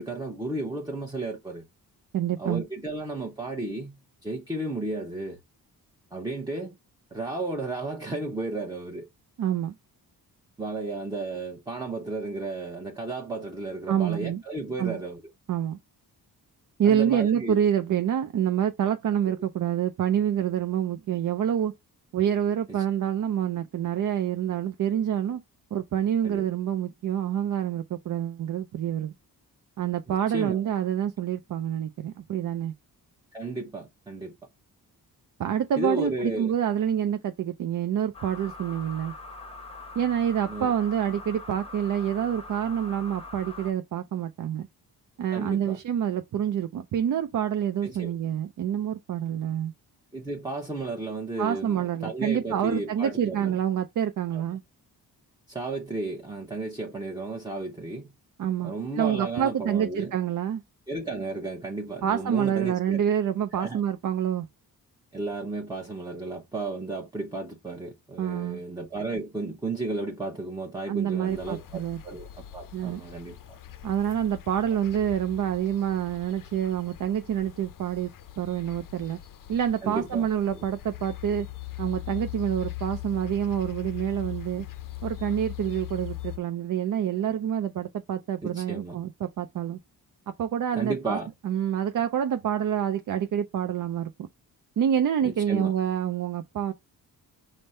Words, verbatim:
இருக்காருன்னா, குரு எவ்வளோ திறமைசாலியா இருப்பாரு. கண்டிப்பா. அவர்கிட்டலாம் நம்ம பாடி ஜெயிக்கவே முடியாது. அப்டின்ட்டு ராவோட ராவா கிளம்பி போயிறாரு அவரு. ஆமா. பாலையா அந்த பானபத்திரர்ங்கிற அந்த கதாபாத்திரத்துல இருக்கிற பாலையா ஆமாங்க. கிளம்பி ஆமா. போயிறாரு அவரு. ஆமா. அந்த இதுலருந்து என்ன மாதிரி புரியுது அப்டின்னா, இந்த மாரி தலக்கணம் இருக்கக்கூடாது. பணிவுங்கிறது ரொம்ப முக்கியம். எவ்வளவு உயர உயர நிச்சயமா. பறந்தாலும் நம்ம எனக்கு நெறையா இருந்தாலும், தெரிஞ்சாலும் ஒரு பணிவுங்கிறது கண்டிப்பா. ரொம்ப முக்கியம். அகங்காரம் இருக்கக்கூடாதுங்கிறது புரிய வருது. அந்த பாடல நிச்சயமா. வந்து அதுதான் சொல்லியிருப்பாங்கன்னு நெனைக்கிறேன். அப்படிதானே? கண்டிப்பா, கண்டிப்பா. இப்ப அடுத்த இது பாடல் ஒரு படிக்கும்போது, அதுல நீங்க என்ன கத்துக்கிட்டீங்க? இன்னொரு பாடல் சொன்னீங்கல்ல? ஏன்னா, இது அப்பா ம். வந்து அடிக்கடி பார்க்கையில, ஏதாவது ஒரு காரணம் இல்லாம அப்பா அடிக்கடி அத பார்க்க மாட்டாங்க. அ அந்த கண்டிப்பா. விஷயம் அதுல புரிஞ்சிருக்கும். இப்ப இன்னொரு பாடல் ஏதோ நிச்சயமா. சொன்னீங்க. என்னமோ ஒரு பாடல்ல? இது பாசமலர்ல வந்து பாசமலர்ல. தங்கைய கண்டிப்பா. பத்தி அவருக்கு தங்கச்சி பாட்டு பாடுறாரு. இருக்காங்களா? உங்க அத்தை இருக்காங்களா? ஆமா. சாவித்திரி அ தங்கச்சியா பண்ணியிருக்கிறவங்க சாவித்திரி. ஆமா. ரொம்ப இல்ல உங்க அழகான அப்பாவுக்கு படம் தங்கச்சி அது. இருக்காங்களா? இருக்காங்க, இருக்காங்க. கண்டிப்பா. மூணு பாசமலர்களா? தங்கச்சிங்க ரெண்டு பேரும் ரொம்ப இருக்காங்க. பாசமா இருப்பாங்களோ? எல்லாருமே பாசமலர்கள். அப்பா வந்து அப்படி பார்த்துப்பாரு. ஒரு ஆ. இந்த பறவை குஞ் குஞ்சுகள எப்படி பார்த்துக்குமோ, தாய் அந்த குஞ்சுகள மாரி அந்த அளவுக்கு பார்த்துருவாரு. பார்த்துப்பாரு அப்பா. ம். ஆமா, கண்டிப்பா. அதனால அந்த பாடல் வந்து ரொம்ப அதிகமா நெனச்சு, அவங்க தங்கச்சிய நெனச்சு பாடியிருப்பாரோ என்னவோ தெர்ல. இல்ல அந்த கண்டிப்பா. பாசமலர் உள்ள படத்த பார்த்து, அவங்க தங்கச்சி மேல ஒரு பாசம் அதிகமா ஒருபடி மேல வந்து, ஒரு கண்ணீர் துளிகள் கூட விட்டுருக்கலாம். இது எல்லாம் எல்லாருக்குமே அந்த படத்த பார்த்தா அப்படிதான் நிச்சயமா. இருக்கும். இப்ப பார்த்தாலும். அப்ப கூட அந்த கண்டிப்பா. பாச ம் அதுக்காக கூட அந்த பாடல அடிக் அடிக்கடி பாடலாமா இருக்கும். நீங்க என்ன நெனைக்கிறீங்க? நிச்சயமா. உங்க உங்க அப்பா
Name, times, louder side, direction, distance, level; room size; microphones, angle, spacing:
voice 1, 0.0-1.6 2.4-5.4 6.1-6.8 7.1-9.1 10.6-15.2 16.8-17.6 19.2-19.4 22.7-22.8 26.2-26.5 30.1-30.6 33.3-34.3 35.8-36.5 40.5-40.7 45.3-45.8 47.8-48.1 50.1-53.6 54.3-54.4 55.5-58.1 58.6-60.1 60.9-63.0 63.6-63.8 65.1-73.4 79.8-80.6 88.4-89.0 90.7-91.3 95.2-95.7, right 2 dB, 10° right, 0.8 m, -33 dB
voice 2, 2.1-2.6 9.4-9.8 13.9-14.4 14.8-15.0 15.5-15.8 16.8-21.7 22.1-25.4 25.7-29.1 29.8-32.7 35.4-39.1 40.0-44.7 45.2-49.7 51.4-54.6 58.4-60.6 62.0-64.5 68.2-68.6 70.9-72.0 72.7-73.0 73.8-78.1 78.4-79.2 79.5-81.5 81.8-84.7 85.0-89.8 90.3-91.2 91.4-94.3 94.8-96.7, right 9 dB, 55° right, 0.5 m, -27 dB
sound 1, 38.1-43.7, left 3 dB, 15° left, 0.8 m, -43 dB
sound 2, 71.3-86.4, left 15 dB, 55° left, 0.5 m, -41 dB
5.1 x 2.1 x 4.3 m
cardioid pair, 95°, 38 cm